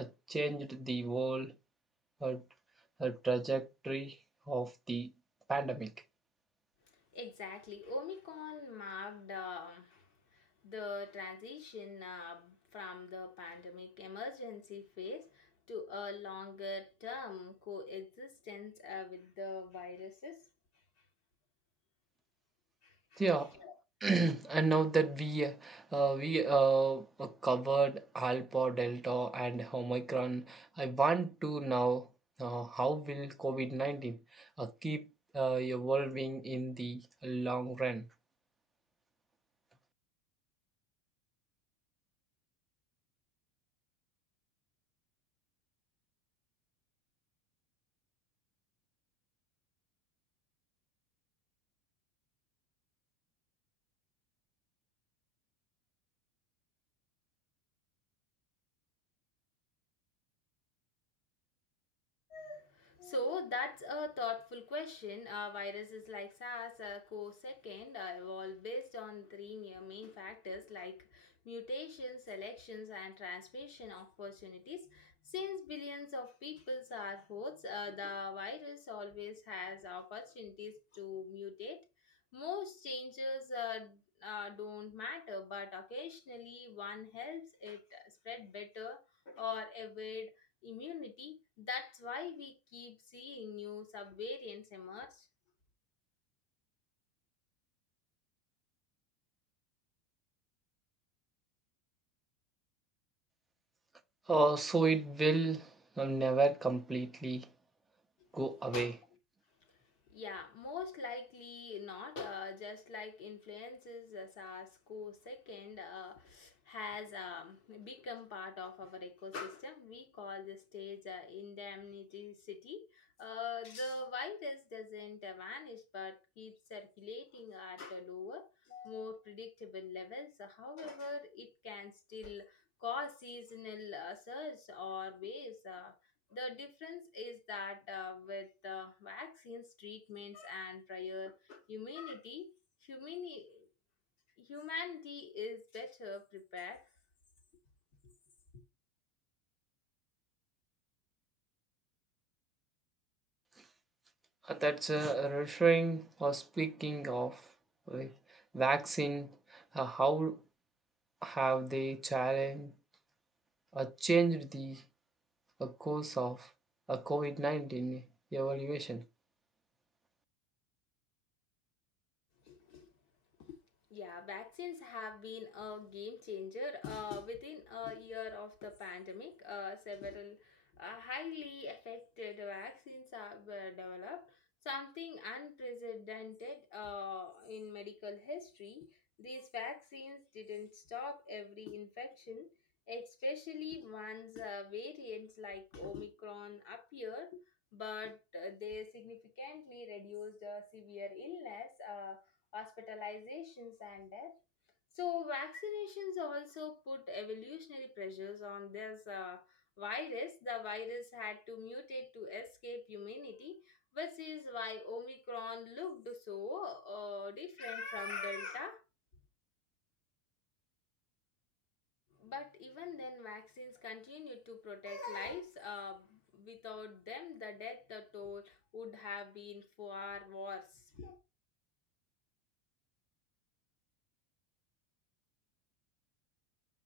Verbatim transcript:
changed the whole uh, uh, trajectory of the pandemic. Exactly. Omicron marked uh, the transition uh, from the pandemic emergency phase to a longer term coexistence uh, with the viruses. Yeah, and now that we uh, we uh, covered Alpha, Delta, and Omicron, I want to know uh, how will COVID nineteen uh, keep uh, evolving in the long run. So that's a thoughtful question. Uh, viruses like SARS, uh, co second, uh, evolved based on three new main factors like mutations, selections, and transmission opportunities. Since billions of people are hosts, uh, the virus always has opportunities to mutate. Most changes uh, uh, don't matter, but occasionally one helps it spread better or evade immunity. That's why we keep seeing new subvariants emerge. Uh, so it will uh, never completely go away. Yeah, most likely not. Uh, just like influences, uh, SARS-CoV second uh, has um, become part of our ecosystem. We call this stage uh, indemnity city. Uh, the virus doesn't uh, vanish but keeps circulating at a lower, more predictable levels. However, it can still cause seasonal uh, surge or waves. Uh, the difference is that uh, with uh, vaccines, treatments, and prior immunity, humani- humanity is better prepared. Uh, that's uh, reassuring. Uh, speaking of uh, vaccine, uh, how have they challenged uh, changed the uh, course of uh, COVID nineteen evaluation? Yeah, vaccines have been a game changer. Uh, within a year of the pandemic, uh, several uh, highly effective vaccines are, were developed, something unprecedented uh, in medical history. These vaccines didn't stop every infection, especially once uh, variants like Omicron appeared, but uh, they significantly reduced uh, severe illness. Uh, hospitalizations, and death. So, vaccinations also put evolutionary pressures on this uh, virus. The virus had to mutate to escape immunity, which is why Omicron looked so uh, different from Delta. But even then, vaccines continue to protect lives. Uh, without them, the death toll would have been far worse.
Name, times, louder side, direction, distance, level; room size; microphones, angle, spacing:
voice 1, 0.0-1.5 2.2-2.4 3.0-4.2 4.5-5.1 5.5-5.9 23.2-23.5 24.0-32.1 32.4-35.1 35.3-38.1 104.3-105.7 106.0-107.5 108.3-108.9 154.4-157.4 157.9-158.1 158.5-160.4 161.2-162.7 163.7-164.8 165.6-166.5 166.9-168.0 168.3-169.0, right 3 dB, 5° right, 0.5 m, -33 dB
voice 2, 7.1-20.4 22.8-23.2 23.5-23.7 62.3-81.8 82.1-95.3 108.7-108.9 110.1-135.9 136.3-142.5 142.8-143.6 144.4-146.8 148.0-148.1 172.5-172.9 173.4-173.6 173.9-184.4 184.6-188.9 189.2-192.5 192.9-197.4 197.7-202.2 202.5-204.4 204.9-218.8 222.2-231.2, left 4 dB, 50° left, 2.0 m, -43 dB
6.5 x 5.0 x 2.9 m
supercardioid pair, 170°, 0 cm